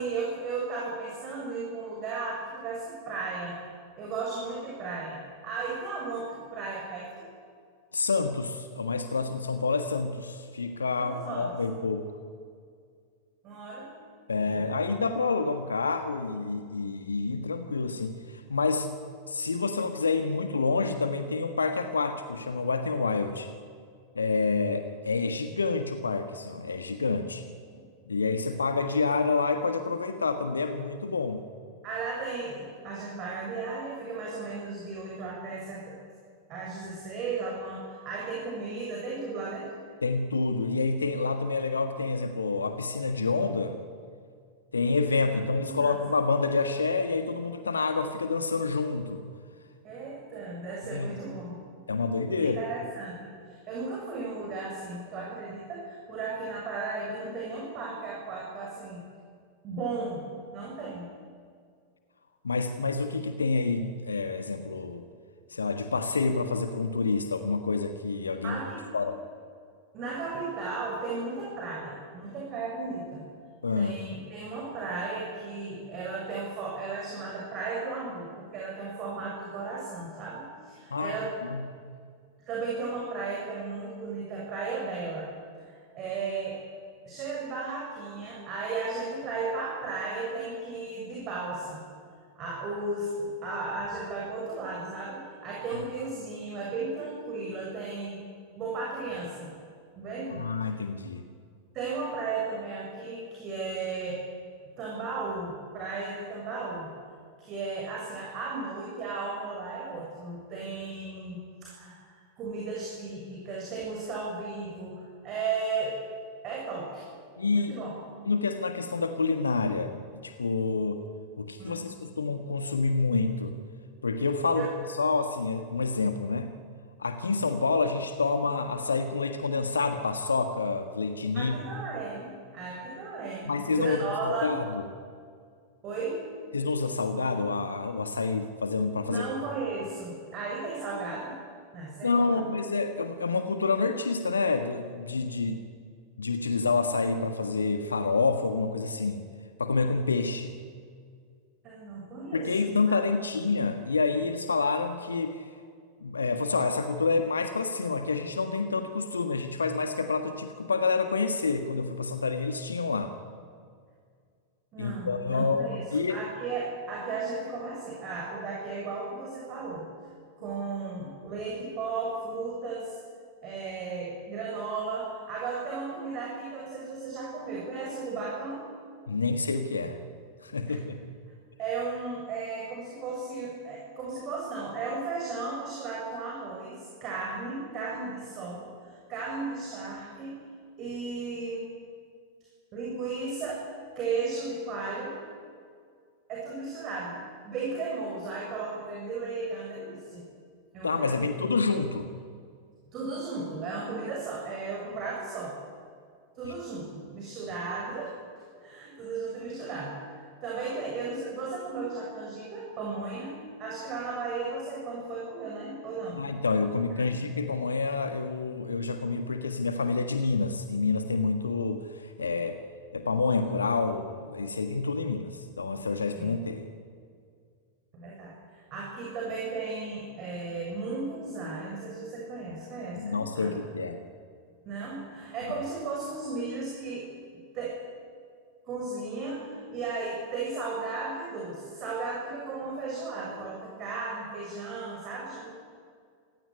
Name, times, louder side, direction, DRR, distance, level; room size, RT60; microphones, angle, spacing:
voice 1, 0.0-3.6 4.0-5.2 5.4-7.3 11.0-11.5 13.4-13.9 14.5-14.6 27.7-27.8 31.8-36.1 36.5-39.7 45.6-46.0 49.8-51.6 52.4-59.0 59.6-60.2 60.5-61.1 68.4-68.9 69.9-73.2 73.8-81.3 82.5-85.3 85.5-86.6 87.1-91.8 92.4-98.2 98.6-99.5 100.0-100.5 101.7-104.2 104.8-106.9 107.4-116.0 116.4-117.0 117.5-117.9 121.6-121.8 124.6-124.7 131.3-134.6 135.8-136.2 139.1-141.4 141.7-142.4 151.6-153.0 164.7-165.8 166.1-169.9 170.4-173.0 173.4-178.6 180.7-180.8 181.6-190.4 190.8-191.7 192.7-193.6 194.0-195.2 196.3-197.2 197.4-200.2 200.7-201.2 202.9-205.5 206.3-208.1 208.5-216.2 216.6-216.7 216.9-217.2 226.1-226.3 227.9-233.5 234.7-237.0 237.5-237.8 238.7-245.6, right 4 dB, 35° right, -3 dB, 7.5 m, -35 dB
voice 2, 7.9-12.1 14.3-18.9 19.3-23.5 24.1-27.4 28.1-31.5 40.0-43.8 44.7-49.2 50.9-51.2 51.9-52.6 62.4-65.1 65.5-68.6 68.9-69.1 73.6-73.9 80.9-81.6 100.3-101.2 117.4-117.8 118.2-121.0 121.4-123.6 124.0-124.7 125.0-126.5 127.0-131.6 133.5-134.9 136.5-139.3 142.0-145.6 146.2-149.2 149.6-150.5 152.3-155.4 156.0-163.1 164.8-166.2 179.1-180.0 180.4-181.0 200.8-202.1 216.1-222.6 222.9-226.7 233.0-234.0, left 4 dB, 75° left, 8 dB, 1.6 m, -28 dB
27.0 x 17.5 x 9.6 m, 2.1 s
figure-of-eight pair, 90°, 0 cm